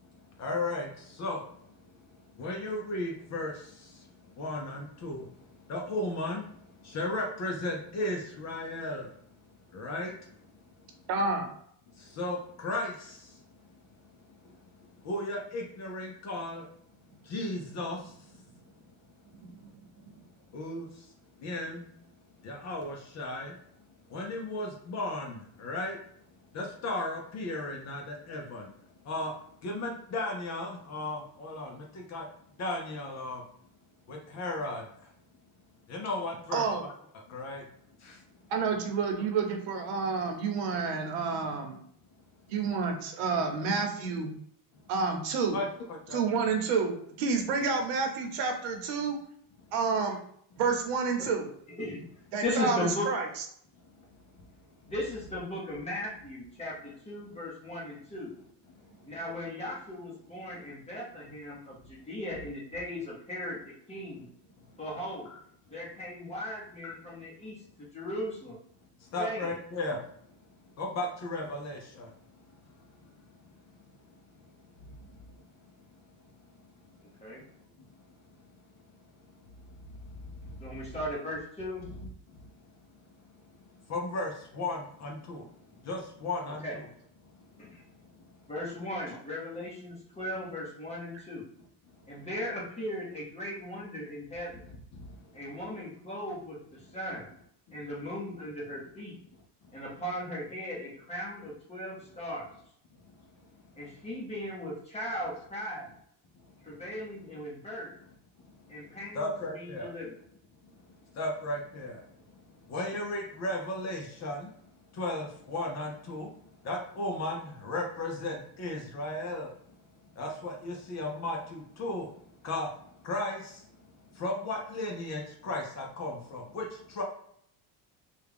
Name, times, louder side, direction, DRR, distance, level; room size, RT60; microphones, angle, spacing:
voice 1, 0.0-11.0 11.9-13.7 14.3-16.7 17.2-18.4 20.5-21.9 22.4-23.6 24.1-26.0 26.5-28.7 29.0-29.3 29.6-32.3 32.6-33.4 34.1-35.1 35.9-36.6 37.3-37.6 38.0-38.2 44.7-44.8 45.5-46.2 53.8-54.0 54.8-54.9 58.7-58.8 64.6-64.7 65.3-65.4 66.8-67.2 69.0-70.3 70.6-73.2 73.5-74.1 74.4-75.5 75.9-76.6 76.9-77.0 77.8-78.6 79.5-81.0 82.3-82.5 83.6-85.5 85.8-86.9 87.2-87.6 88.1-88.2 92.2-92.3 94.9-95.3 97.7-97.8 99.6-99.7 103.0-103.1 106.7-106.8 108.6-109.9 110.6-114.5 114.9-119.8 120.2-127.0, left 2 dB, 35° left, 1 dB, 0.5 m, -36 dB
voice 2, 11.1-11.5 19.3-19.5 36.5-36.8 38.5-41.8 42.5-44.3 44.9-45.6 46.1-49.2 49.7-50.2 50.6-51.5 52.3-52.8 53.1-53.3, right 4 dB, 85° right, 4 dB, 0.9 m, -29 dB
voice 3, 52.4-53.1 54.9-58.3 59.1-64.3 64.8-65.3 65.7-68.6 69.2-69.5 77.2-77.4 80.6-81.8 85.7-85.8 86.6-86.8 87.6-87.8 88.5-91.4 92.1-94.6 95.3-96.6 96.9-97.3 97.7-99.2 99.7-102.5 103.8-105.9 106.6-107.9 108.7-110.2, left 1 dB, 15° left, -5 dB, 0.9 m, -37 dB
3.4 x 2.3 x 3.4 m, 0.67 s
cardioid pair, 160°, 48 cm